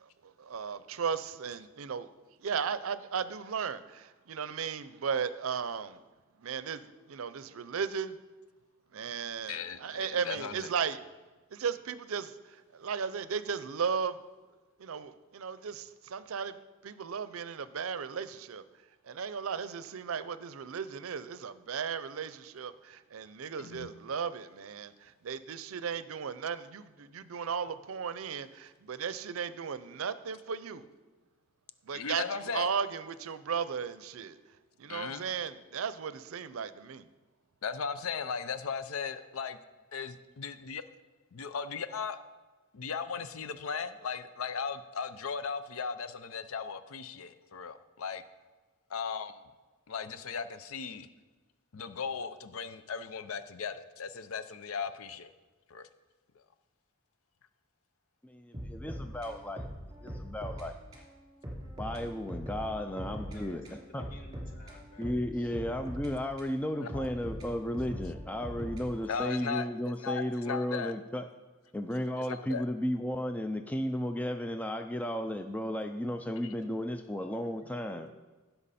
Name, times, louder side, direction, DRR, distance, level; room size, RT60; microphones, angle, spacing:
voice 1, 0.0-2.1 2.4-6.0 6.4-8.2 8.9-11.0 11.5-14.2 14.8-16.6 16.8-18.6 19.0-30.9 31.8-34.4 34.8-37.1, right 6 dB, 85° right, 14 dB, 0.5 m, -36 dB
voice 2, 9.5-10.7 23.6-23.9 31.9-32.7 34.9-35.3 37.6-39.6 39.9-40.8 41.3-42.2 42.7-48.2 48.9-49.4 49.9-51.1 51.7-55.3 55.7-55.9 66.8-67.1 69.1-69.7 70.0-70.9 72.2-72.6 76.4-76.6, left 6 dB, 90° left, 12 dB, 0.6 m, -37 dB
voice 3, 58.2-59.6 60.0-60.7 61.8-64.0 65.0-71.2 71.7-78.1, equal, 5° left, 6 dB, 0.3 m, -34 dB
sound 1, 58.5-60.7 60.9-61.1 61.4-63.4 63.6-66.5 66.9-69.4, equal, 20° right, 2.7 m, -41 dB
voice 4, 63.0-65.5 65.8-65.9 77.2-77.4 77.9-78.1, left 1 dB, 40° left, 2 dB, 1.7 m, -54 dB
15.5 x 5.9 x 4.2 m, 1.3 s
head